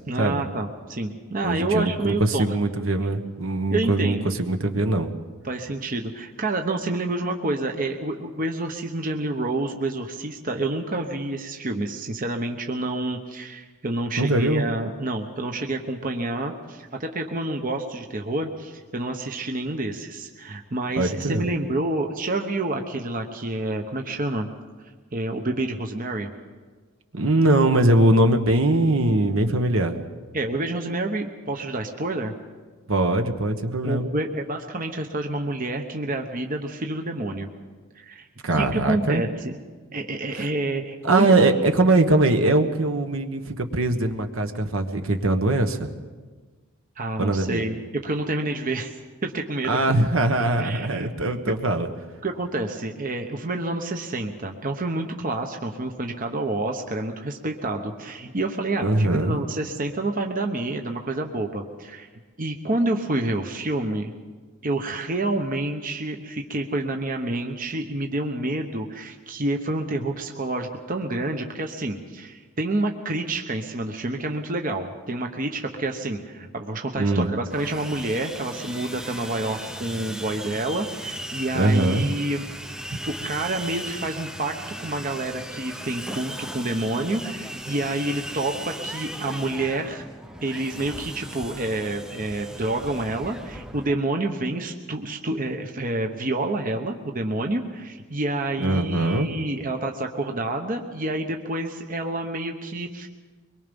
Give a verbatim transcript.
Ah, sabe? tá. Sim. Ah, Hoje em eu dia eu não, acho não meio consigo tonto. muito ver, mas Eu não, co- não entendo. consigo muito ver, não. Faz sentido. Cara, não, você me lembrou de uma coisa. É, o, o Exorcismo de Emily Rose, O Exorcista, eu nunca vi esses filmes. Sinceramente, eu não, eu não Nunca cheguei viu? a, não, eu não cheguei a acompanhar. Até porque como eu não gosto de terror, eu não assisti nenhum desses. Mas Pode você me crer. lembrou, você já viu aquele lá que é, como é que chama? É, O Bebê de Rosemary? Não, mas é- o nome é bem, bem familiar. É, O Bebê de Rosemary, posso te dar spoiler? Pode, pode, sem O- problema. é basicamente a história de uma mulher que engravida do filho do demônio. E o que Caraca. acontece? É, é, é, é- Ah, quando é, é- calma aí, calma aí. É o que o menininho fica preso dentro de uma casa que, ela fala que ele tem uma doença? Ah, Ou não nada a ver? sei. Eu porque eu não terminei de ver. Eu fiquei com medo. Ah, então, então fala. O que acontece? É, o filme é dos anos sessenta. É um filme muito clássico, é um filme que foi indicado ao Oscar, é muito respeitado. E eu falei, ah, filme dos Aham. anos sessenta não vai me dar medo, é uma coisa boba. E quando eu fui ver o filme, eu realmente fiquei com ele na minha mente e me deu um medo que foi um terror psicológico tão grande, porque assim. Tem uma crítica em cima do filme que é muito legal. Tem uma crítica porque, assim, eu vou te contar a história. Hum. Basicamente é uma mulher que ela se muda para Nova York com o boy dela, e Aham. aí o cara meio que faz um pacto com uma galera que tem culto com o demônio, e aí ele topa que a mulher, eles meio que, tipo, é, é, drogam ela, o demônio vem, estu, estu- é, é, viola ela, o demônio, e Aham. aí ela tá desacordada, e aí depois ela meio que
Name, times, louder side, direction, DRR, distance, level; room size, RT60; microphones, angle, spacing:
voice 1, 0.1-2.4 3.7-4.3 5.4-24.5 25.1-26.3 30.3-32.3 33.8-37.5 38.0-39.5 39.9-41.5 47.0-48.9 49.2-49.8 50.6-51.1 52.2-62.1 62.4-64.1 64.6-82.4 83.1-90.1 90.4-103.1, right 2 dB, 40° right, 3 dB, 1.1 m, -28 dB
voice 2, 1.4-5.1 14.2-14.6 21.0-21.4 27.1-30.0 32.9-34.1 38.4-39.2 40.3-40.5 41.0-45.9 47.2-47.6 49.7-51.9 58.8-59.4 77.0-77.3 81.5-82.1 82.9-83.0 98.6-99.3, right 2 dB, 60° right, 6 dB, 1.3 m, -21 dB
Sawing, 77.5-93.9, equal, 5° right, 0.6 m, -37 dB
24.0 x 22.0 x 5.4 m, 1.4 s
head